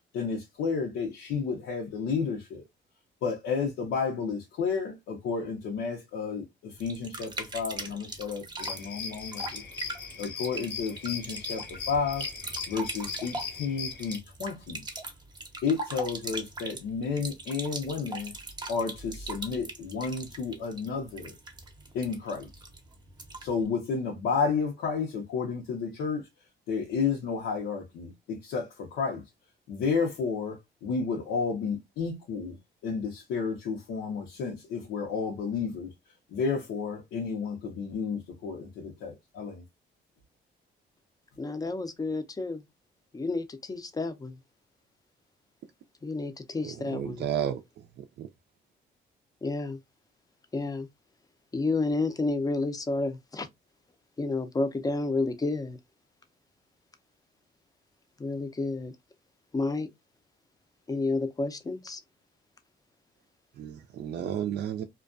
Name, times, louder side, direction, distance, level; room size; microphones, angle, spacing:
voice 1, 0.1-2.6 3.2-9.6 10.2-12.3 12.7-14.8 15.6-18.3 18.7-21.3 21.9-22.5 23.4-26.3 26.7-29.2 29.7-32.6 32.8-35.9 36.3-39.6, left 5 dB, 90° left, 0.8 m, -31 dB
sound 1, 6.8-23.6, right 2 dB, 20° right, 0.7 m, -41 dB
sound 2, 8.6-14.2, left 6 dB, 60° left, 0.8 m, -39 dB
voice 2, 41.4-42.6 43.1-44.4 46.0-47.2 49.4-49.8 50.5-50.9 51.5-53.5 54.2-55.8 58.2-58.9 59.5-59.9 60.9-62.0, left 3 dB, 20° left, 0.5 m, -30 dB
voice 3, 46.6-48.3 63.6-64.8, right 9 dB, 60° right, 0.4 m, -33 dB
2.3 x 2.2 x 2.4 m
cardioid pair, 90°, 20 cm